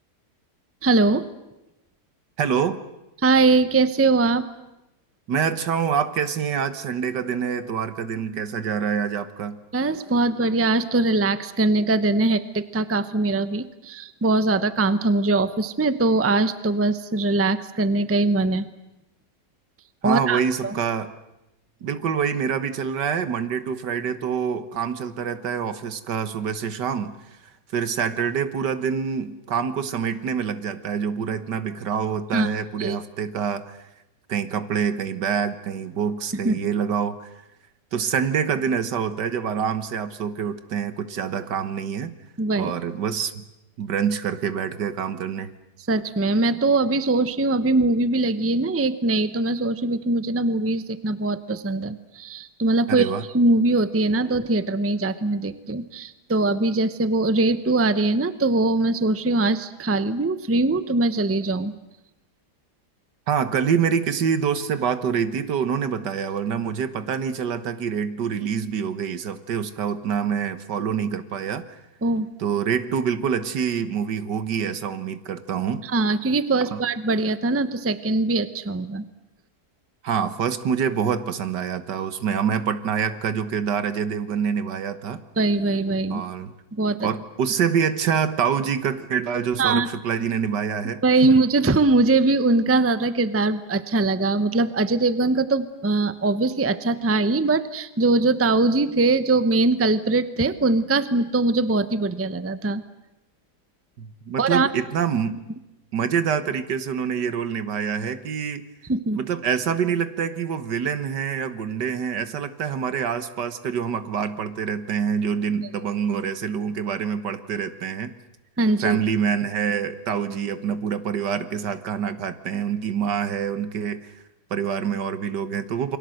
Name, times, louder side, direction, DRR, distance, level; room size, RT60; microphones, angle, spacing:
voice 1, 0.8-1.3 3.2-4.5 9.7-18.7 20.0-20.7 32.3-32.5 32.8-33.0 36.3-36.6 42.4-42.7 45.9-61.8 72.0-72.3 75.9-79.1 85.4-86.2 86.7-87.1 89.6-89.9 91.0-102.8 104.4-104.7 108.9-109.2 118.6-119.0, right 2 dB, 10° right, 13 dB, 0.7 m, -22 dB
voice 2, 2.4-2.8 5.3-9.6 20.0-21.1 21.8-27.4 27.7-33.8 34.3-37.3 37.9-42.1 42.6-43.4 43.8-45.5 52.9-53.2 63.3-71.8 72.4-75.8 76.7-76.8 80.0-85.2 86.1-86.5 87.0-91.3 104.0-105.4 105.9-108.7 109.2-118.1 118.8-124.1 124.5-126.0, right 7 dB, 80° right, 12 dB, 1.9 m, -26 dB
28.5 x 22.5 x 7.8 m, 0.91 s
omnidirectional pair, 1.8 m